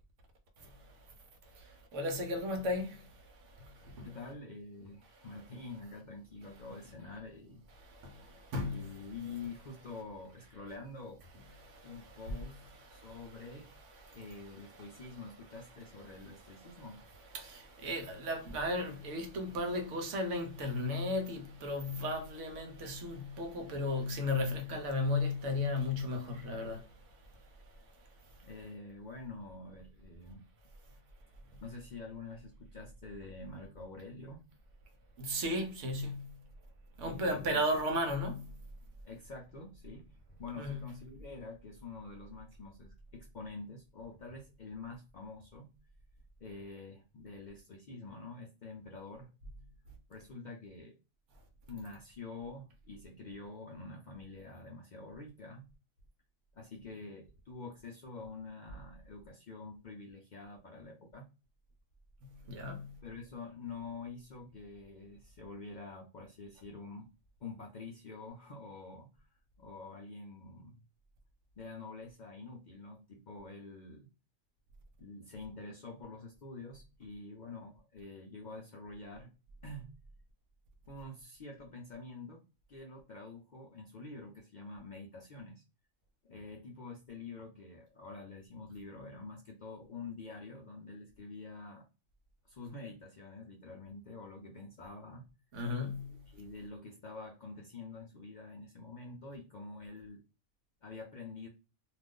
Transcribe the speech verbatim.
Hola Ezequiel, ¿cómo estáis? ¿Qué tal? Eh, Martín, acá tranquilo, acabo de cenar y, y vi justo scrolleando un post sobre eh, el estoicismo. ¿Escuchaste sobre el estoicismo? Eh, la- a ver, he visto un par de cosas en la internet y probablemente es un poco, pero si me refrescas la memoria estaría mucho mejor, la verdad. Eh, bueno, a ver, eh, no sé si alguna vez escuchaste de Marco Aurelio. Sí, sí, sí. Un pe- emperador romano, ¿no? Exacto, sí. Bueno, se Ujú. considera que es uno de los máximos ex- exponentes, o tal vez el más famoso, eh, del estoicismo, ¿no? Este emperador resulta que nació y se crió en una familia demasiado rica, así que tuvo acceso a una educación privilegiada para la época, Ya. pero eso no hizo que se volviera, por así decir, un, un patricio o, o alguien de la nobleza inútil, ¿no? Tipo, él se interesó por los estudios y, bueno, eh, llegó a desarrollar un cierto pensamiento que lo tradujo en su libro que se llama Meditaciones. Eh, tipo este libro que ahora le decimos libro, era más que todo un diario donde él escribía sus meditaciones, literalmente, o lo que pensaba Ujú. y de lo que estaba aconteciendo en su vida en ese momento y cómo él había aprendido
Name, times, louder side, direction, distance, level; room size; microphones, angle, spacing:
voice 1, 0.6-1.1 1.4-4.2 5.1-5.3 7.8-9.1 11.6-13.5 14.0-14.4 14.7-15.2 16.1-16.9 17.3-28.5 31.5-31.6 33.4-33.6 35.2-36.4 37.0-38.5 40.6-40.7 62.2-62.9 95.5-96.2, left 1 dB, 70° right, 1.0 m, -36 dB
voice 2, 4.0-7.7 8.6-11.2 11.8-13.7 14.1-17.0 28.4-30.5 31.6-34.4 37.0-37.7 39.0-45.7 46.4-49.3 50.1-51.0 51.7-55.7 56.5-61.3 63.0-67.1 67.4-69.3 69.6-70.8 71.6-74.1 75.0-79.3 79.6-79.9 80.9-82.4 82.7-85.6 86.2-91.9 92.4-95.3 96.1-100.2 100.8-101.5, left 3 dB, 60° left, 0.4 m, -47 dB
2.5 x 2.4 x 3.5 m
omnidirectional pair, 1.3 m